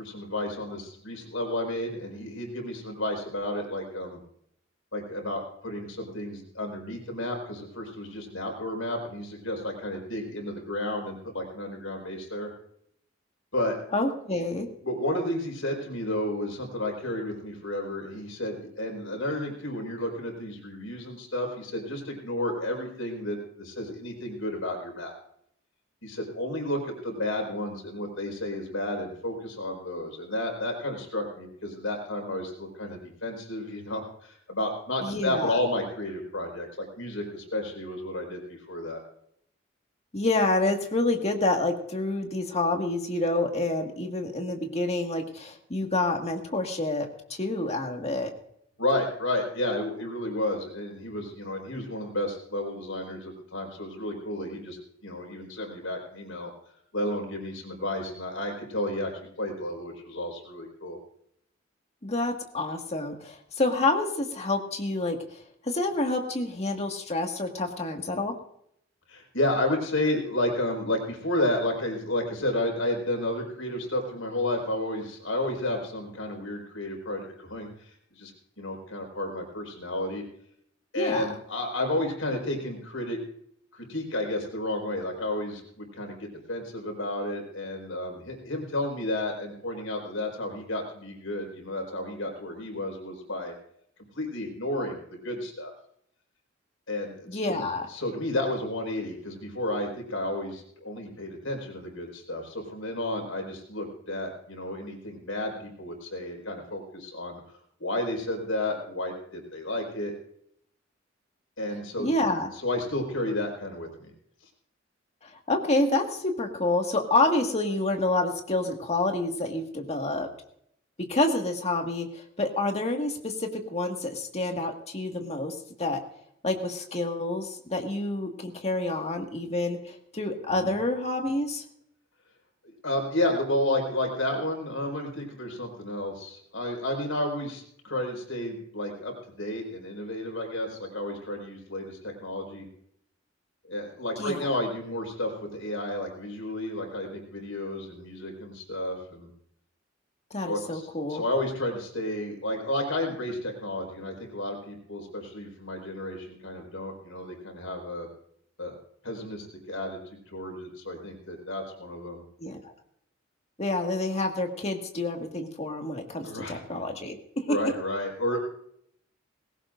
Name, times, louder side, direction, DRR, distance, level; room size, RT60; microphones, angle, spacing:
voice 1, 0.0-4.2 4.9-12.5 13.5-13.8 14.8-25.1 26.0-39.0 48.8-56.5 56.9-59.1 59.4-61.0 69.1-78.3 78.6-80.2 80.9-83.2 83.7-93.5 94.1-95.7 96.9-107.4 107.8-110.1 111.6-112.1 112.6-114.1 130.6-130.7 132.6-142.7 143.6-149.3 150.5-158.1 158.6-158.8 159.0-162.2 166.2-166.6 167.5-168.4, left 1 dB, 90° left, 2 dB, 5.2 m, -32 dB
voice 2, 13.9-14.7 35.0-35.6 40.1-48.3 62.0-68.4 81.0-81.3 97.3-97.9 112.0-112.5 115.2-120.3 121.1-126.0 126.4-131.6 144.2-144.5 150.3-151.2 162.4-162.7 163.6-167.6, left 2 dB, 35° left, 3 dB, 1.9 m, -28 dB
20.0 x 17.0 x 2.6 m, 0.69 s
head